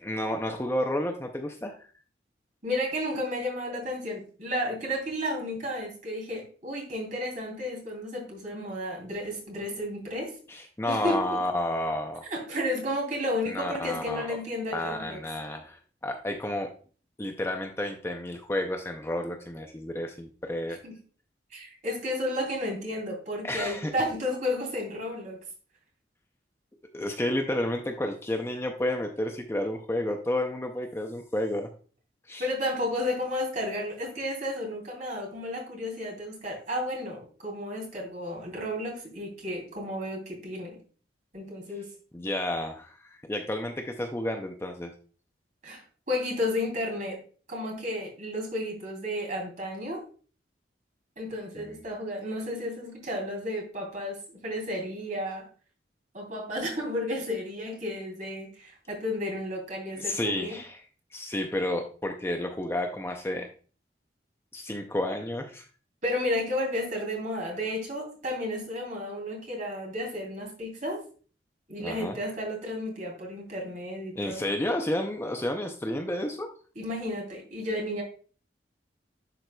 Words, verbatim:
No, ¿no has jugado Roblox? ¿No te gusta? Mira que nunca me ha llamado la atención. La, creo que la única vez que dije, uy, qué interesante es cuando se puso de moda Dress, Dress Impress. No, Pero es como que lo único porque es que no le no, entiendo el Roblox. Ana. Ah, hay como literalmente veinte mil juegos en Roblox y me decís Dressing Press. Es que eso es lo que no entiendo, porque hay tantos juegos en Roblox. Es que literalmente cualquier niño puede meterse y crear un juego. Todo el mundo puede crearse un juego. Pero tampoco sé cómo descargarlo. Es que es eso, nunca me ha dado como la curiosidad de buscar, ah, bueno, cómo descargo Roblox y que cómo veo que tiene. Entonces, Ya. ¿Y actualmente qué estás jugando entonces? jueguitos de internet, como que los jueguitos de antaño. Entonces Mm. estaba jugando, no sé si has escuchado los de papas fresería o papas hamburguesería, que es de atender un local y hacer Sí, comida. sí, pero porque lo jugaba como hace cinco años. Pero mira que volvió a estar de moda. De hecho, también estuvo de moda uno que era de hacer unas pizzas y la gente Ajá. hasta lo transmitía por internet y ¿En todo. serio? ¿Hacían, hacían stream de eso? Imagínate, y yo de niña.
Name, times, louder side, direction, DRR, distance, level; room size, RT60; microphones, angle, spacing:
voice 1, 0.0-1.8 10.5-12.2 13.5-14.4 14.7-16.7 17.2-20.8 23.4-23.9 26.9-31.7 32.3-32.5 42.1-44.9 51.6-51.8 60.0-63.5 64.5-65.6 71.8-72.2 74.2-76.5, left 1 dB, 15° left, 4 dB, 0.5 m, -31 dB
voice 2, 2.6-10.3 10.9-11.2 12.3-15.2 20.8-20.9 21.5-25.4 32.4-40.8 41.3-41.9 45.6-45.8 46.1-47.2 47.5-50.0 51.2-55.5 56.1-60.6 66.0-71.0 71.7-74.5 76.7-78.0, left 1 dB, 45° right, -1 dB, 2.8 m, -32 dB
10.5 x 4.6 x 2.3 m, 0.40 s
head